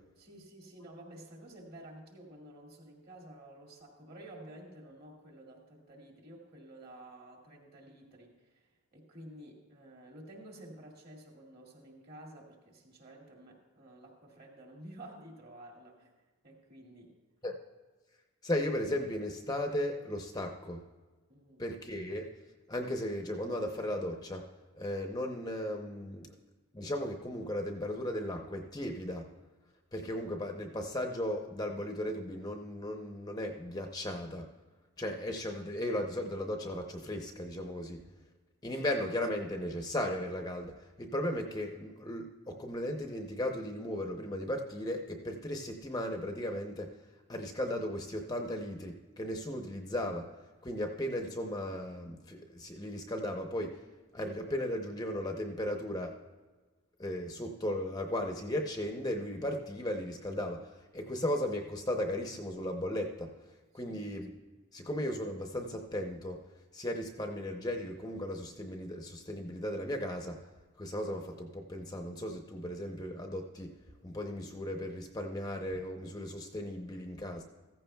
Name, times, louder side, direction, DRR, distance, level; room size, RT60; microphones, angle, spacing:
voice 1, 0.2-16.1 16.4-17.2 21.3-21.6 61.1-61.2 63.7-64.1, right 1 dB, 45° right, -1 dB, 2.2 m, -52 dB
voice 2, 18.4-20.8 21.6-22.3 22.7-24.5 24.8-26.4 26.7-29.3 29.9-34.5 35.0-38.0 38.6-47.0 47.3-50.3 50.6-53.8 54.1-56.2 57.0-63.3 63.7-64.3 64.7-66.4 66.7-70.4 70.8-73.7 74.0-77.4, left 1 dB, 15° left, 3 dB, 0.6 m, -36 dB
15.0 x 14.5 x 2.3 m, 1.3 s
head